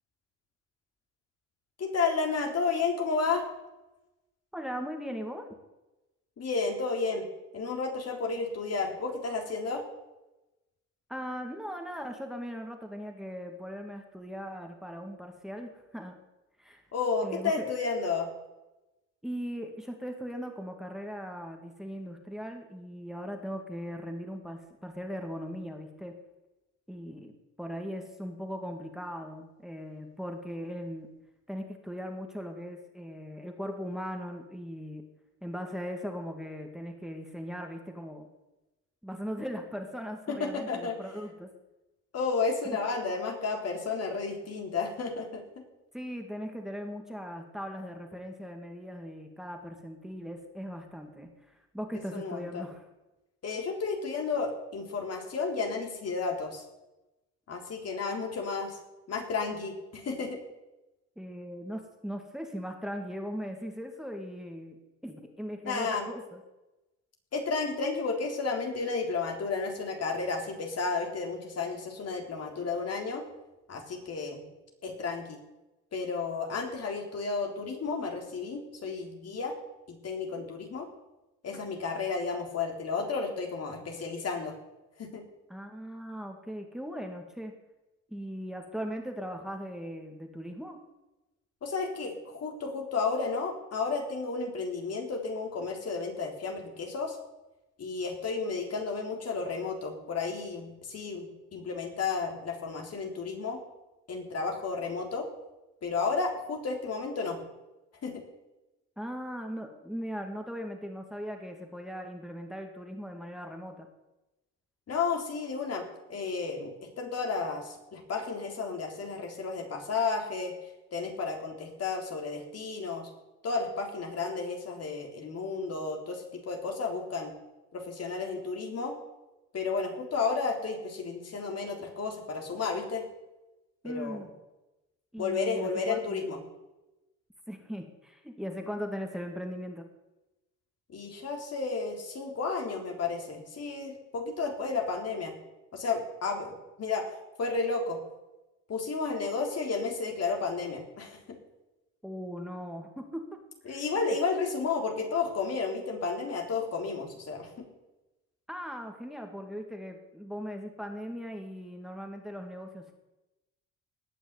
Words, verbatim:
¿Qué tal, Lana? ¿Todo bien? ¿Cómo va? Hola, muy bien, ¿y vos? Bien, todo bien. En un rato ya por ir a estudiar. ¿Vos qué estás haciendo? Ah, no, nada, yo también un rato tenía que ponerme a estudiar para un parcial. Oh, ¿qué Eh, ¿vos estás qué? estudiando? Y yo estoy estudiando como carrera diseño industrial y ahora tengo que rendir un pas- parcial de ergonomía, ¿viste? Y por ahí es un poco complicado, eh, porque en- tenés que estudiar mucho lo que es eh, el cuerpo humano y en base a eso como que tenés que diseñar, ¿viste? Como basándote en las personas, obviamente, los productos. Oh, es una banda, además cada persona es re distinta. Sí, tenés que tener muchas tablas de referencia de medidas de cada percentil, es, es bastante. ¿Vos qué Es estás un estudiando? montón. Eh, yo estoy estudiando información y análisis de datos. Así que nada, es mucho más, más tranqui. Eh, no, s- no sé si más tranqui, ¿eh? Vos me decís eso y, y me genera Nada, cosas. es tranqui, tranqui porque es solamente una diplomatura, no es una carrera así pesada, viste, de muchos años, es una diplomatura de un año, así que es tranqui. Pero antes había estudiado turismo, me recibí, soy guía y técnico en turismo. Esa es mi carrera, digamos, fuerte. Lo otro lo estoy como especializando. Ah, ok, qué bueno, che. ¿Y actualmente trabajás de, de turismo? Vos sabés que justo, justo ahora, ¿no? Ahora tengo un emprendimiento, tengo un comercio de venta de fiambres y quesos y estoy dedicándome mucho a lo remoto. Por ahí sí implementar la formación en turismo en trabajo remoto, pero ahora, justo en este momento, no. Ah, no, mira, no te voy a mentir, no sabía que se podía implementar el turismo de manera remota. No, sí, de una. Eh, están todas las, las páginas esas donde haces las reservas de pasaje, tenés para contestar sobre destinos, todas las páginas grandes esas de El Mundo, todo ese tipo de cosas buscan profesionales en turismo. Pero bueno, justo ahora estoy especializándome en otras cosas para sumar, ¿viste? Mm, Pero volveré, ¿y hace volveré al cuánto? turismo. Sí. ¿Y hace cuánto tenés el emprendimiento? Y ya hace cinco años, me parece. Sí, poquito después de la pandemia. O sea, ah, mira, fue re loco. Pusimos el negocio y al mes se declaró pandemia. Uh, no. Igual, igual resumó, porque todos comieron, ¿viste? En pandemia todos comimos, o sea. Ah, genial, porque viste que vos me decís pandemia y normalmente los negocios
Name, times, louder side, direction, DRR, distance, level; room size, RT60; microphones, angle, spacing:
voice 1, 1.8-3.4 6.4-7.3 7.5-9.8 16.9-18.3 40.3-41.0 42.1-45.6 52.1-52.7 53.4-56.6 57.5-58.8 59.1-60.4 65.6-66.1 67.3-73.2 73.7-74.5 74.8-75.4 75.9-79.5 79.9-80.9 81.4-84.6 85.0-85.3 91.6-97.2 97.8-103.6 104.1-105.3 105.8-107.4 108.0-108.2 114.9-120.5 120.9-123.1 123.4-127.3 127.7-129.0 129.5-133.1 133.8-134.3 135.2-136.4 140.9-145.3 145.7-147.1 147.4-148.0 148.7-151.4 153.7-157.7, left 4 dB, 55° left, 2 dB, 3.7 m, -32 dB
voice 2, 4.5-5.5 11.1-16.2 16.6-16.8 17.2-17.7 19.2-26.2 26.9-27.3 27.6-31.1 31.5-35.0 35.4-38.3 39.0-41.5 45.9-52.9 61.2-64.8 65.0-66.4 85.5-87.5 88.1-90.8 109.0-113.9 133.8-134.3 135.1-136.3 137.5-139.9 152.0-153.4 153.7-153.8 154.1-154.2 158.5-162.9, equal, ahead, 3 dB, 2.5 m, -39 dB
18.5 x 6.3 x 9.6 m, 1.0 s
cardioid pair, 90°, 30 cm